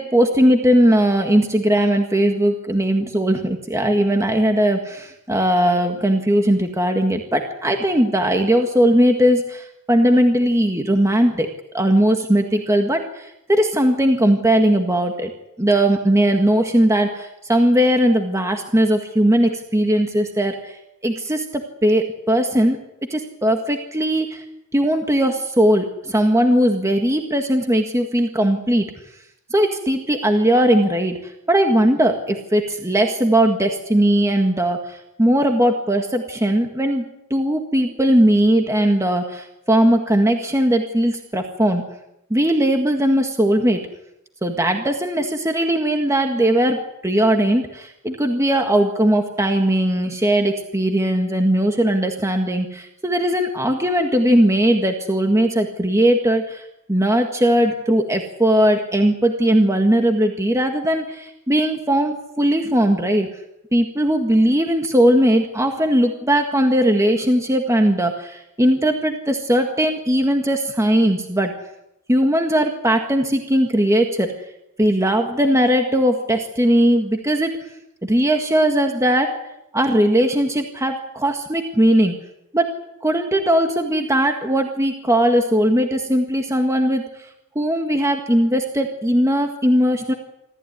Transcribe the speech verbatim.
posting it in uh, Instagram and Facebook named soulmates. Yeah, even I had a uh, confusion regarding it. But I think the idea of soulmate is fundamentally romantic, almost mythical, but there is something compelling about it. The na- notion that somewhere in the vastness of human experiences there exists a pa- person which is perfectly tuned to your soul, someone whose very presence makes you feel complete. So it's deeply alluring, right? But I wonder if it's less about destiny and uh, more about perception when two people meet and uh, form a connection that feels profound. We label them a soulmate. So that doesn't necessarily mean that they were preordained. It could be a outcome of timing, shared experience, and mutual understanding. So there is an argument to be made that soulmates are created, nurtured through effort, empathy, and vulnerability rather than being found fully formed, right? People who believe in soulmate often look back on their relationship and uh, interpret the certain events as signs, but humans are pattern seeking creature. We love the narrative of destiny because it reassures us that our relationship have cosmic meaning. But couldn't it also be that what we call a soulmate is simply someone with whom we have invested enough emotional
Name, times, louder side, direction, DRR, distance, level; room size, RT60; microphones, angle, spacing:
voice 1, 0.0-11.5 11.7-15.3 15.6-20.8 21.0-22.8 23.1-24.4 24.7-28.9 29.5-37.1 37.3-41.8 42.3-43.8 44.4-56.6 56.9-63.3 63.7-71.5 72.1-74.3 74.8-77.5 78.0-79.4 79.7-82.1 82.5-82.7 83.0-87.1 87.6-90.1, right 1 dB, 15° right, 4 dB, 1.8 m, -18 dB
25.0 x 15.0 x 9.5 m, 0.84 s
head